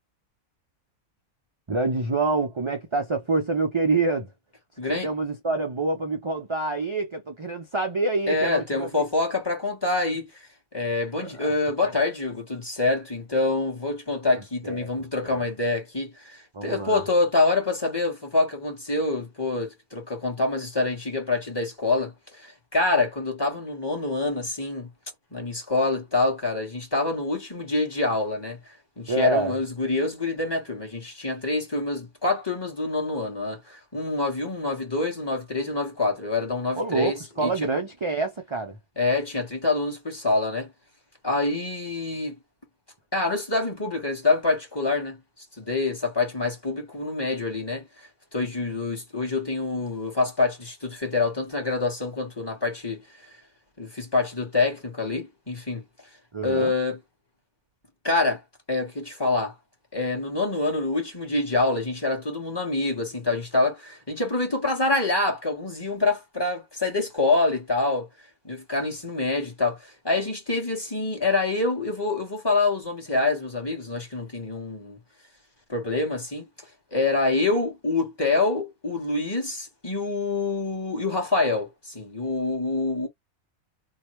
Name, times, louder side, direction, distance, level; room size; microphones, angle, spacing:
voice 1, 1.7-4.3 4.9-9.1 11.2-11.5 11.8-11.9 14.6-14.9 15.2-15.4 16.5-17.0 29.1-29.5 36.7-38.8 56.3-56.7, right 3 dB, 40° right, 0.4 m, -27 dB
voice 2, 4.8-5.1 8.3-10.5 10.7-24.9 25.3-28.6 29.0-37.7 39.0-40.7 41.2-42.3 43.1-47.9 48.3-53.3 53.8-55.8 56.4-57.0 58.0-58.4 58.7-59.5 59.9-68.1 68.4-75.0 75.7-76.5 76.9-83.1, left 3 dB, 20° left, 1.2 m, -26 dB
2.9 x 2.3 x 3.0 m
omnidirectional pair, 1.4 m